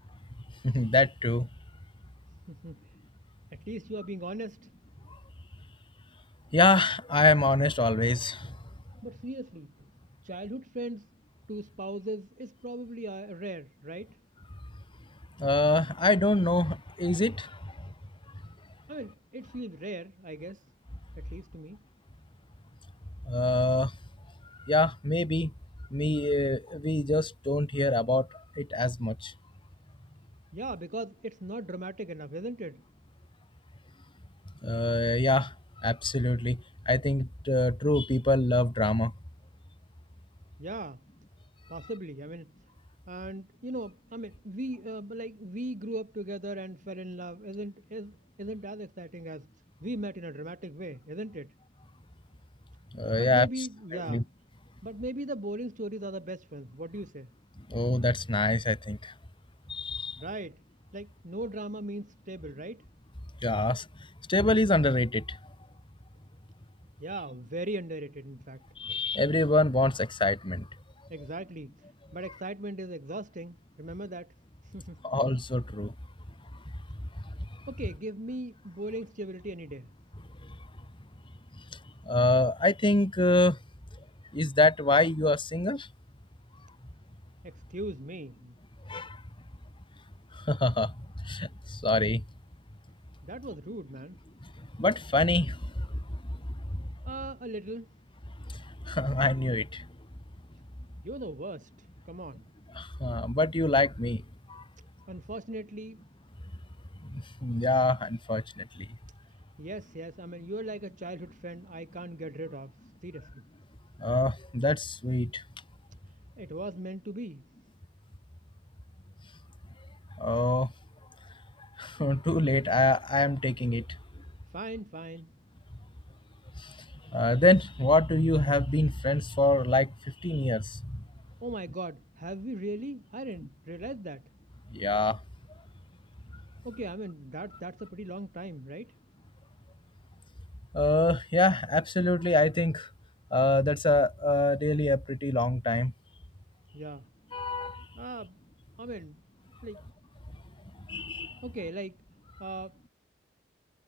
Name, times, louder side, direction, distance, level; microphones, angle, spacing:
voice 1, 0.6-1.5 6.5-8.5 15.4-17.6 23.3-23.9 24.7-25.5 25.9-28.3 28.6-29.3 34.6-35.5 35.8-36.6 36.9-39.1 52.9-53.5 53.9-54.2 57.7-59.1 59.7-60.2 63.4-63.8 64.3-65.4 68.8-70.6 75.0-75.9 82.1-83.6 84.3-85.9 88.9-89.2 90.4-90.9 91.2-92.2 94.8-95.9 98.9-99.8 102.7-104.2 104.5-104.6 107.1-108.6 114.0-115.4 120.2-120.7 121.8-123.8 126.6-126.7 127.1-131.0 134.7-135.2 140.7-142.9 143.3-145.9 147.3-147.8 150.9-151.3, left 2 dB, 25° left, 2.8 m, -25 dB
voice 2, 2.5-2.9 3.5-4.6 9.0-9.9 10.2-11.1 11.5-14.2 18.9-20.6 21.2-21.8 30.5-32.8 40.6-41.0 41.7-42.5 43.1-49.5 49.8-51.5 53.2-54.3 54.8-57.3 60.2-60.6 60.9-62.8 67.0-68.6 71.1-71.9 72.1-74.3 74.6-75.0 77.2-77.3 77.7-79.9 87.4-88.5 93.2-94.2 97.1-97.9 101.0-102.4 105.1-106.0 109.6-113.3 116.4-117.4 124.5-125.3 131.4-134.3 136.6-138.9 146.7-147.0 147.9-148.4 148.8-149.2 149.6-149.8 151.4-152.0 152.4-152.8, right 1 dB, 45° right, 4.9 m, -38 dB
head